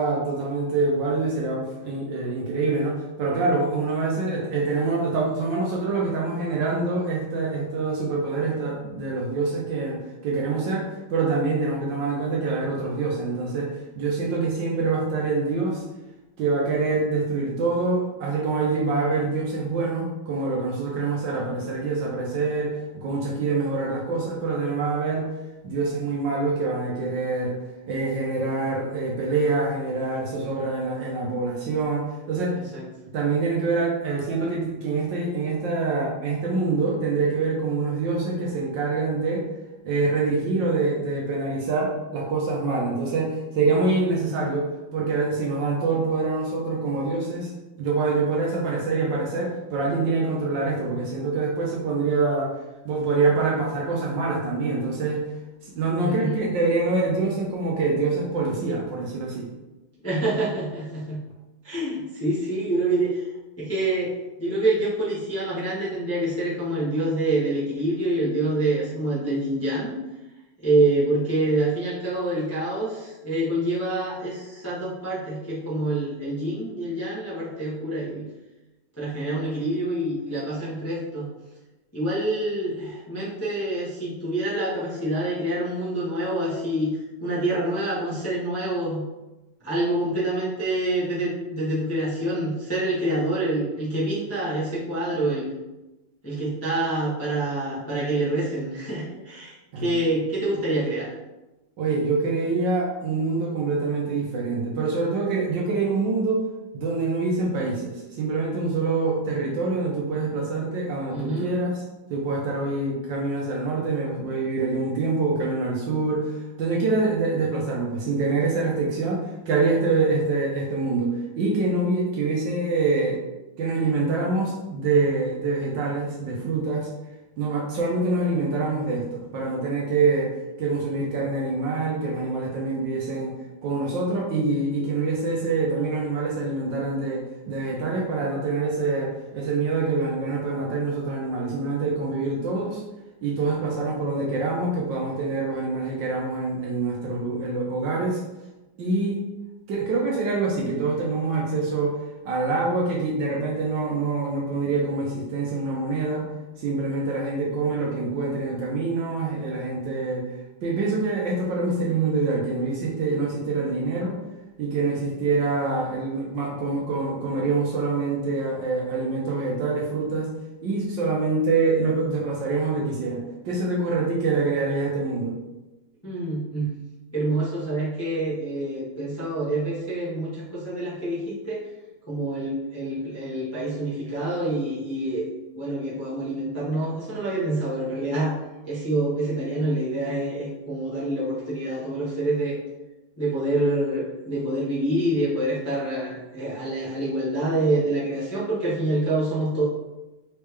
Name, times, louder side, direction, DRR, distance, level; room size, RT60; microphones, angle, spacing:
voice 1, 0.0-15.8 16.4-25.3 25.6-27.6 27.9-32.6 33.1-39.5 39.8-47.5 47.8-52.5 52.8-55.2 55.6-59.5 99.7-99.9 101.8-106.4 106.7-111.8 112.1-123.2 123.6-126.9 127.4-133.4 133.6-142.8 143.2-148.2 148.8-149.2 149.7-152.0 152.2-156.3 156.6-160.3 160.6-164.2 164.6-170.3 170.6-175.3, right 3 dB, 70° right, -3 dB, 1.3 m, -25 dB
voice 2, 56.0-56.4 60.0-61.2 61.6-63.3 63.6-64.1 64.4-69.9 70.6-78.3 79.0-81.2 81.9-86.9 87.2-89.0 89.6-95.5 96.2-101.1 111.1-111.5 176.0-176.7 177.1-181.6 182.1-185.3 185.5-188.4 188.6-192.6 193.2-199.6, right 1 dB, 10° left, -9 dB, 0.7 m, -26 dB
4.3 x 3.3 x 3.3 m, 1.0 s
omnidirectional pair, 2.4 m